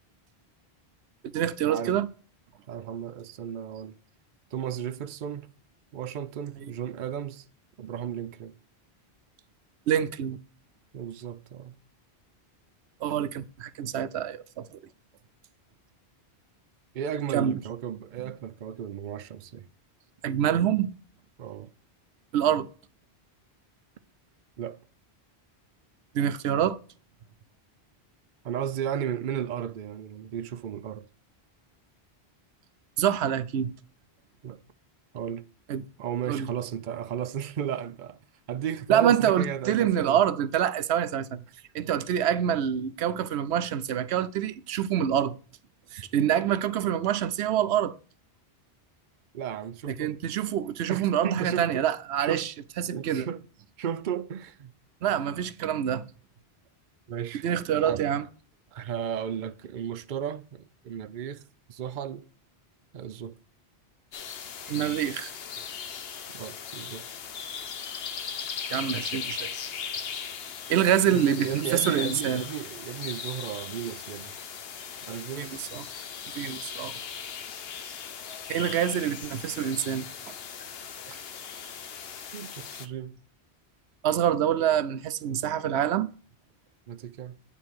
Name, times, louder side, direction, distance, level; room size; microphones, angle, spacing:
voice 1, 1.3-2.1 9.9-10.4 13.0-14.8 17.3-17.6 20.2-20.9 22.3-22.7 26.1-26.8 33.0-33.7 35.7-35.8 36.2-36.5 38.9-41.4 41.7-45.4 45.9-47.9 49.9-53.3 55.0-56.0 57.4-58.2 64.7-65.3 68.7-69.5 70.7-72.4 75.4-75.8 76.3-76.9 78.5-80.1 84.0-86.1, right 9 dB, 90° right, 0.9 m, -26 dB
voice 2, 2.7-4.0 4.5-5.5 5.9-7.4 7.8-8.5 10.9-11.8 16.9-19.7 21.4-21.7 24.6-24.8 28.4-31.1 34.4-34.6 35.1-35.5 36.0-38.2 38.5-40.2 49.3-50.1 50.9-51.9 52.2-52.5 52.9-53.4 53.8-54.7 57.1-57.4 57.9-58.0 58.7-61.4 61.7-62.2 62.9-63.3 66.3-67.1 71.1-74.4 75.0-75.7 81.1-81.2 82.3-83.2 86.9-87.4, right 9 dB, 55° right, 0.7 m, -34 dB
sound 1, 64.1-82.9, left 7 dB, 70° left, 1.0 m, -38 dB
9.4 x 3.9 x 6.1 m
omnidirectional pair, 1.1 m